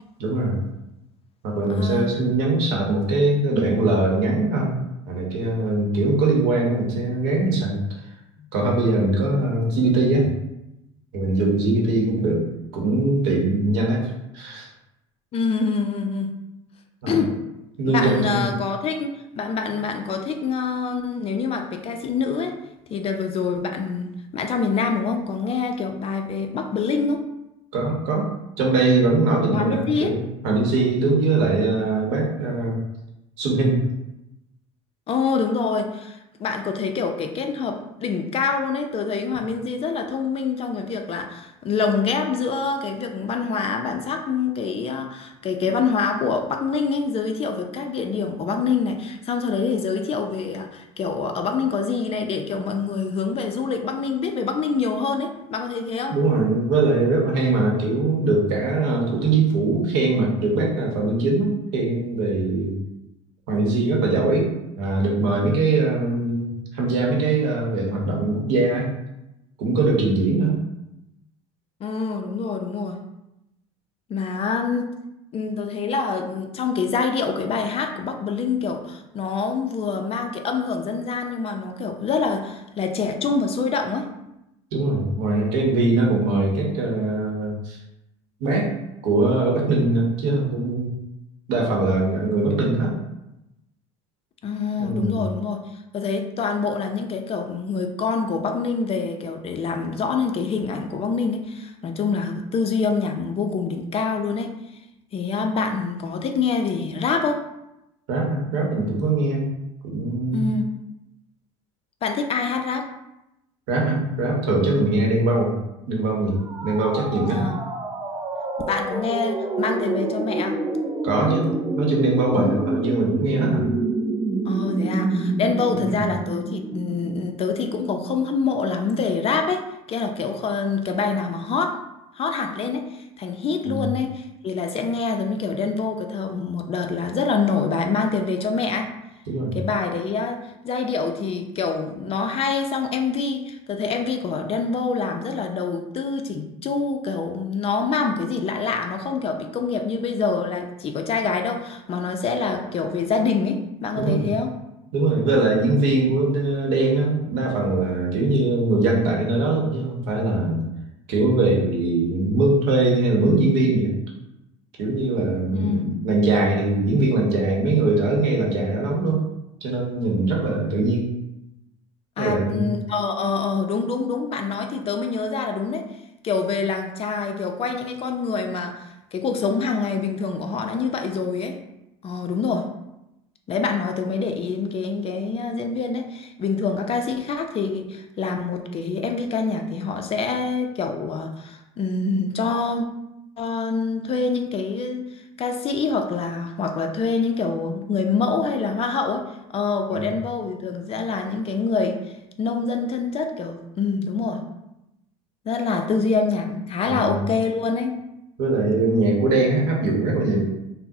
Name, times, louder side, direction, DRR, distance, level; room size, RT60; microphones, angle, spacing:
voice 1, 0.2-0.6 1.4-7.8 8.5-10.3 11.1-12.4 12.7-14.7 17.0-17.2 17.8-18.4 27.7-28.3 28.6-32.8 33.4-33.8 56.1-62.7 63.5-64.5 64.8-68.9 69.6-70.5 84.7-87.8 88.4-88.7 89.0-90.9 91.5-92.9 94.8-95.2 108.1-109.5 109.8-110.5 113.7-115.6 115.9-117.5 121.0-121.5 121.7-123.7 125.7-126.0 133.6-133.9 139.3-139.6 154.0-154.3 154.9-160.6 161.1-163.9 164.8-169.2 169.6-171.0 172.2-172.7 199.9-200.0 206.8-207.2 208.4-210.4, right 2 dB, 70° right, -1 dB, 0.8 m, -21 dB
voice 2, 1.7-2.1 15.3-16.3 17.1-17.3 17.9-22.5 22.9-27.2 29.5-30.1 35.1-56.2 71.8-73.0 74.1-74.9 75.3-84.1 94.4-104.5 105.1-107.4 110.3-110.7 112.0-112.9 117.3-117.6 118.7-120.6 122.4-122.6 124.5-131.7 132.1-138.9 139.5-154.5 165.5-165.9 172.2-175.8 176.2-181.6 182.0-182.7 183.5-192.9 193.4-199.2 199.5-202.0 202.4-204.4 205.5-207.9, left 5 dB, 35° left, 5 dB, 0.4 m, -25 dB
sound 1, 116.4-128.2, right 3 dB, 20° right, 0.4 m, -27 dB
3.6 x 2.0 x 2.7 m, 0.89 s
hypercardioid pair, 80°, 16 cm